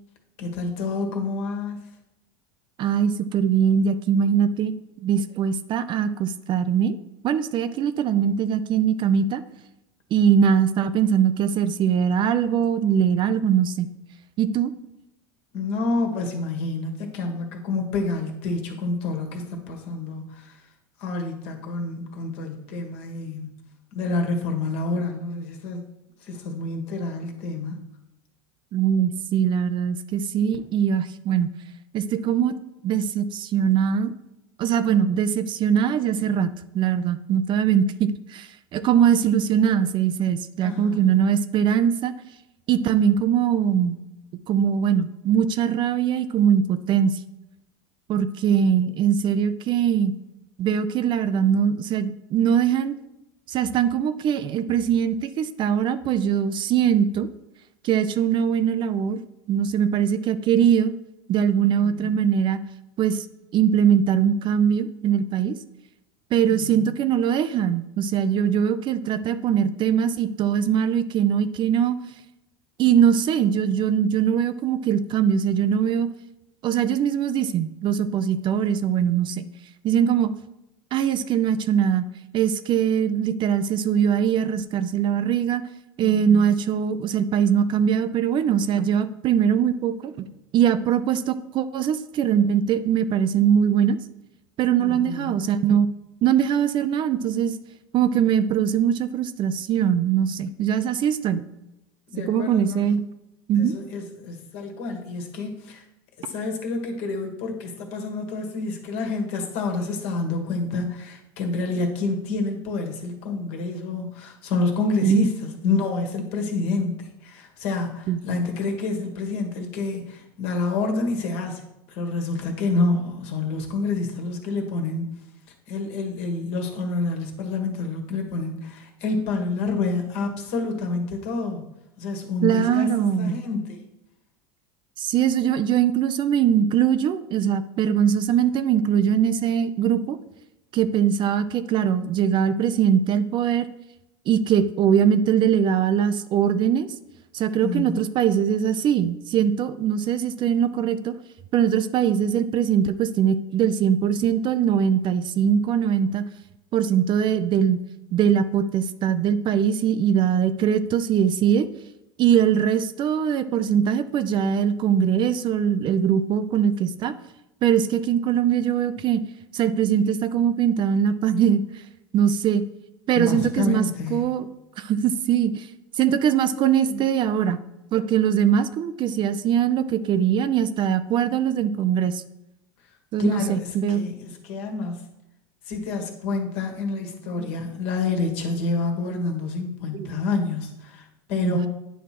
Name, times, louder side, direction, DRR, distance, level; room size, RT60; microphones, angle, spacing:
voice 1, 0.4-1.8 15.5-20.6 21.0-23.6 23.9-25.8 26.2-27.9 40.6-41.2 61.6-62.2 66.5-66.9 86.0-86.5 94.8-95.4 102.1-103.0 103.6-105.8 106.2-125.1 125.7-131.7 132.0-132.9 133.2-133.8 147.6-148.0 173.1-174.3 183.2-185.0 185.7-191.7, left 3 dB, 60° left, 3 dB, 1.6 m, -28 dB
voice 2, 2.8-4.7 5.0-7.0 7.2-9.4 10.1-13.9 14.4-14.7 28.7-31.5 31.9-32.6 32.8-34.1 34.6-42.1 42.7-44.0 44.5-47.2 48.1-50.1 50.6-53.0 53.5-57.3 57.8-59.2 59.5-60.9 61.3-62.6 63.0-63.3 63.5-65.5 66.3-72.0 72.8-76.1 76.6-79.4 79.8-80.3 80.9-82.0 82.3-85.6 86.0-94.0 94.6-95.9 96.2-97.6 97.9-101.5 102.2-103.0 103.5-103.7 115.0-115.3 118.1-118.2 132.4-133.4 135.0-140.2 140.7-143.7 144.3-146.9 147.3-151.1 151.5-156.2 156.7-157.8 158.1-161.7 162.2-167.1 167.6-169.2 169.5-171.6 172.1-172.6 173.1-173.8 174.1-174.5 174.8-175.7 176.0-177.6 177.9-182.2 183.1-184.0 187.4-187.5 189.9-190.1 191.4-191.7, right 8 dB, 40° right, 12 dB, 0.5 m, -21 dB
9.2 x 3.1 x 5.8 m, 0.89 s
hypercardioid pair, 95°, 12 cm